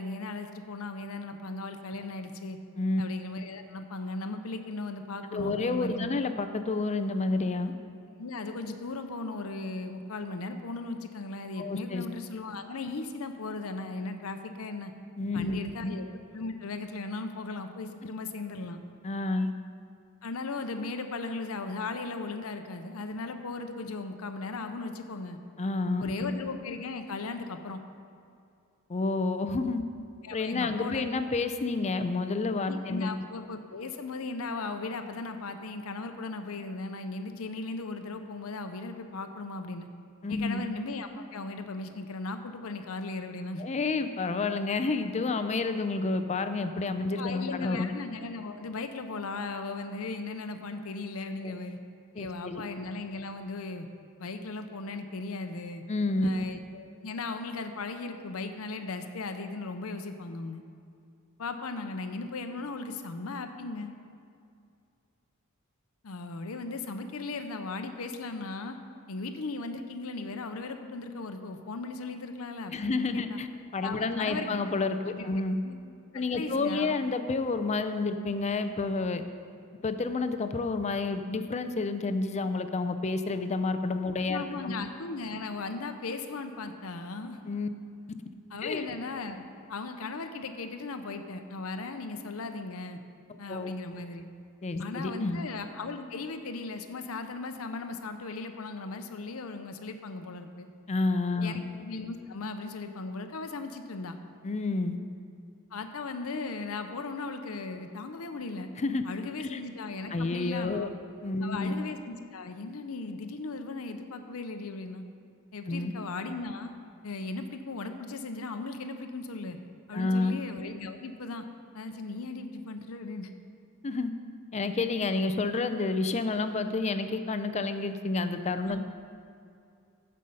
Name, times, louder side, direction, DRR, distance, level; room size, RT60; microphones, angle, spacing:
voice 1, 0.0-2.6 3.0-6.1 8.2-14.9 15.3-18.8 20.2-25.4 26.0-27.8 30.2-31.0 32.7-39.9 40.3-43.6 47.2-51.8 52.2-53.9 54.2-55.8 56.2-60.6 61.4-63.9 66.0-68.8 69.1-73.4 73.8-74.5 75.1-75.2 75.6-75.7 76.1-76.9 84.3-87.4 88.5-89.4 89.7-93.0 93.4-94.3 94.8-100.7 101.4-104.2 105.7-108.7 109.0-110.9 111.4-115.0 115.5-116.7 117.0-119.6 119.9-121.4 121.7-123.3 128.7-128.8, left 3 dB, 70° left, 7 dB, 0.7 m, -37 dB
voice 2, 5.3-7.7 11.6-12.1 15.2-16.0 19.0-19.5 25.6-26.3 28.9-29.8 30.3-33.1 40.2-40.6 43.6-47.9 51.4-51.6 52.2-52.6 55.9-56.4 72.7-73.5 73.7-75.6 76.1-79.2 79.8-84.7 87.5-87.7 88.6-88.8 93.5-93.7 94.6-95.4 100.9-101.6 104.4-105.0 108.8-109.0 109.4-109.6 110.1-110.9 111.2-111.8 115.7-115.9 119.9-120.3 123.8-124.1 124.5-128.8, left 3 dB, 30° left, 9 dB, 0.5 m, -29 dB
15.0 x 5.5 x 5.5 m, 2.4 s
head